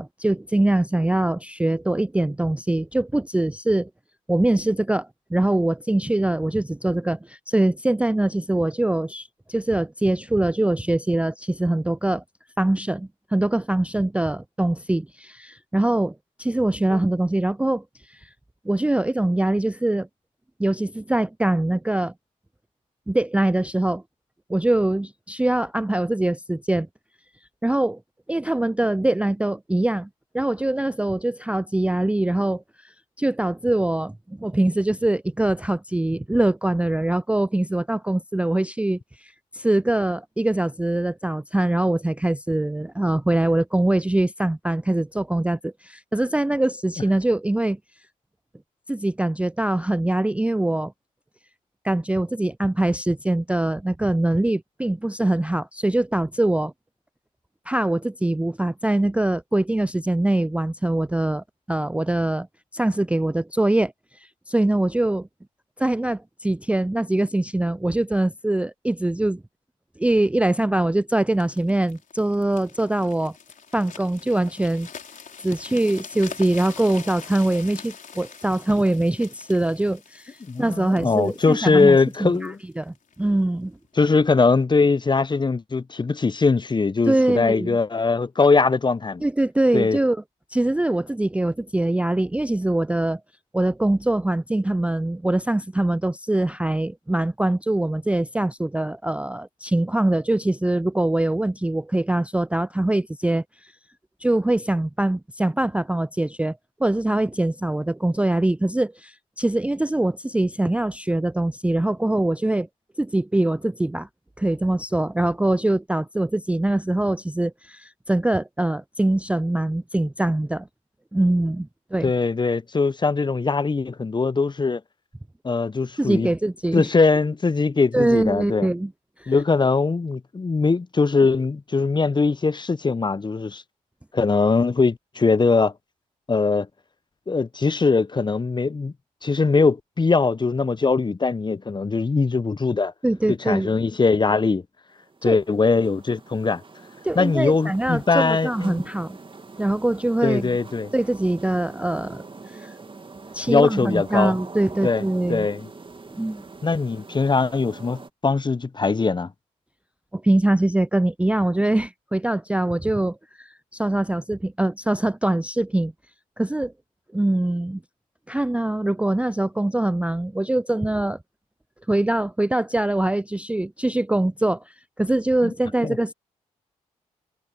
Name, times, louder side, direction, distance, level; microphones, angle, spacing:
voice 1, 0.0-3.9 4.3-12.2 12.6-17.8 18.2-18.3 18.7-20.1 20.6-22.1 23.1-24.0 24.5-26.9 27.6-28.0 28.3-30.1 30.3-32.6 33.2-47.8 48.9-50.9 51.8-56.7 57.7-62.5 62.7-63.9 64.5-65.3 65.8-69.4 70.0-73.3 73.7-74.9 75.4-83.7 87.1-87.8 89.2-90.2 90.5-93.2 93.5-103.4 104.2-112.7 113.0-114.1 114.4-120.7 121.1-122.1 126.0-126.9 127.9-128.9 129.2-129.3 143.0-143.7 145.2-145.4 147.0-149.2 149.6-150.5 150.9-152.7 153.3-155.5 156.1-156.4 160.1-165.9 166.4-166.7 167.1-167.8 168.3-171.2 171.9-176.1, right 1 dB, 5° right, 0.5 m, -23 dB
sound 1, 71.4-83.2 83.8-84.0, left 6 dB, 50° left, 4.7 m, -44 dB
voice 2, 80.5-82.6 84.0-89.2 89.7-90.0 122.0-124.8 125.4-126.3 126.7-128.7 129.3-133.6 134.1-135.7 136.3-136.7 137.3-138.9 139.2-142.9 143.3-144.6 145.2-146.6 147.2-148.8 150.2-150.9 153.5-154.4 154.8-155.0 155.3-155.7 156.6-159.3 175.4-175.5 175.8-176.0, left 4 dB, 25° left, 0.9 m, -21 dB
sound 2, 144.9-158.1, right 3 dB, 30° right, 2.4 m, -43 dB
hypercardioid pair, 40°, 17 cm